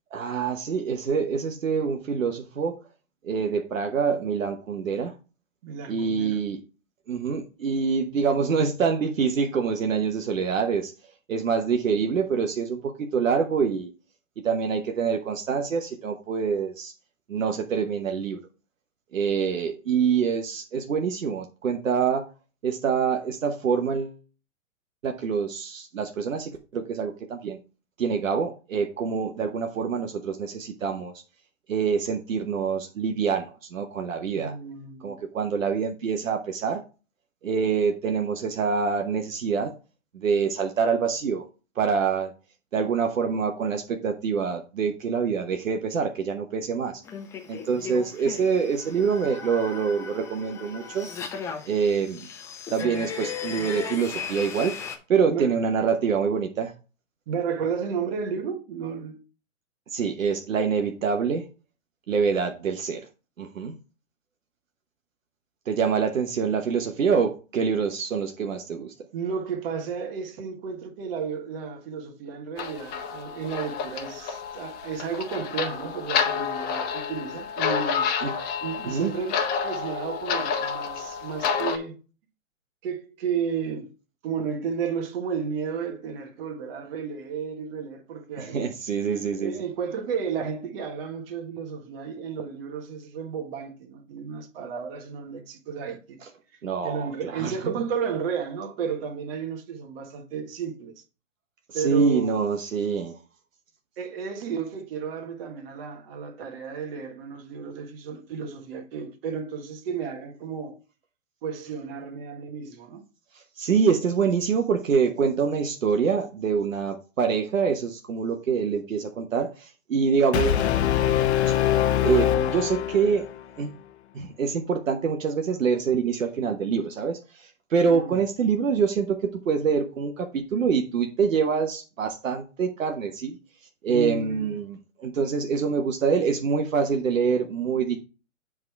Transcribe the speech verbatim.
Ah, sí, ese es este, un filósofo eh, de Praga, Milan Kundera, Milán Kundera. y, ujú, y digamos no es tan difícil como Cien años de soledad, es, es más digerible, pero sí es un poquito largo y, y también hay que tener constancia, si no, pues no se termina el libro. Eh, y es, es buenísimo, cuenta esta, esta forma en la que los, las personas, y creo que es algo que también tiene Gabo, eh, como de alguna forma nosotros necesitamos eh, sentirnos livianos, ¿no? Con la vida, como Mm, que cuando la vida empieza a pesar, eh, tenemos esa necesidad de saltar al vacío para, de alguna forma, con la expectativa de que la vida deje de pesar, que ya no pese más. entendi, Entonces, ok, ese, ese libro me, lo, lo- lo recomiendo mucho. super legal. Eh, También es pues un libro de filosofía igual, pero ¿Me, tiene una narrativa muy bonita. me recuerdas el nombre del libro? No, Sí, es La inevitable levedad del ser. Ujú. ¿Te llama la atención la filosofía o qué libros son los que más te gustan? lo que pasa es que encuentro que la, bio- la filosofía en realidad en la lectura es, es algo complejo, ¿no? Por la terminología que utiliza y, y- y Ujú. siempre pues, me ha dado como más, más que, que, que como no entenderlo es como el miedo de tener que volver a releer y releer porque hay, Sí, sí, sí, sí, eh, sí. encuentro que la gente que habla mucho de filosofía y en los libros es rembombante, ¿no? Tienen unas palabras, unos léxicos ahí que, que lo No, enre- en cierto claro. punto lo enredan, ¿no? Pero también hay unos que son bastante simples. Sí, Pero no, sí. he, he decidido que quiero darme también a la, a la tarea de leerme unos libros de fiso- filosofía, que, pero entonces que me hagan como cuestionarme a mí mismo, ¿no? Sí, este es buenísimo porque cuenta una historia de una pareja, eso es como lo que él empieza a contar. Y digamos, eh, yo sé que mm, es importante muchas veces leerse del inicio al final del libro, ¿sabes? Pero con Mm, este libro yo siento que tú puedes leer como un capítulo y tú te llevas bastante carne, ¿sí? mm, Em, entonces eso me gusta de él, es muy fácil de leer, muy digerible,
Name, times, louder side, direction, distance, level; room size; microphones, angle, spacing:
voice 1, 0.1-2.8 3.2-5.1 5.9-6.6 7.1-10.9 11.3-13.9 14.4-16.9 17.3-18.4 19.1-22.3 22.6-24.2 25.0-27.6 28.0-31.1 31.7-34.5 35.0-36.8 37.4-39.7 40.1-41.4 41.8-42.3 42.7-47.0 47.5-51.1 51.7-52.3 52.7-54.7 55.1-56.7 59.9-61.5 62.1-63.1 63.4-63.8 65.7-68.9 78.2-78.4 78.9-79.1 88.4-89.5 96.6-97.7 101.7-103.2 113.6-120.6 121.4-121.5 122.0-123.2 123.6-123.7 124.1-133.3 133.8-138.0, right 6 dB, 75° right, 1.1 m, -25 dB
voice 2, 5.6-6.4 34.4-35.2 55.3-55.5 57.3-59.2 69.1-78.1 78.6-82.0 82.8-83.9 84.2-88.7 89.4-96.2 96.8-100.9 101.7-102.4 104.0-110.8 111.4-113.0 127.9-128.2 133.9-134.6, right 6 dB, 45° right, 1.7 m, -32 dB
sound 1, 47.0-55.0, left 6 dB, 10° left, 0.4 m, -37 dB
sound 2, 72.6-81.8, left 6 dB, 25° left, 1.1 m, -29 dB
Brass instrument, 120.3-123.4, left 11 dB, 55° left, 0.9 m, -23 dB
7.8 x 3.7 x 4.6 m
hypercardioid pair, 125°, 39 cm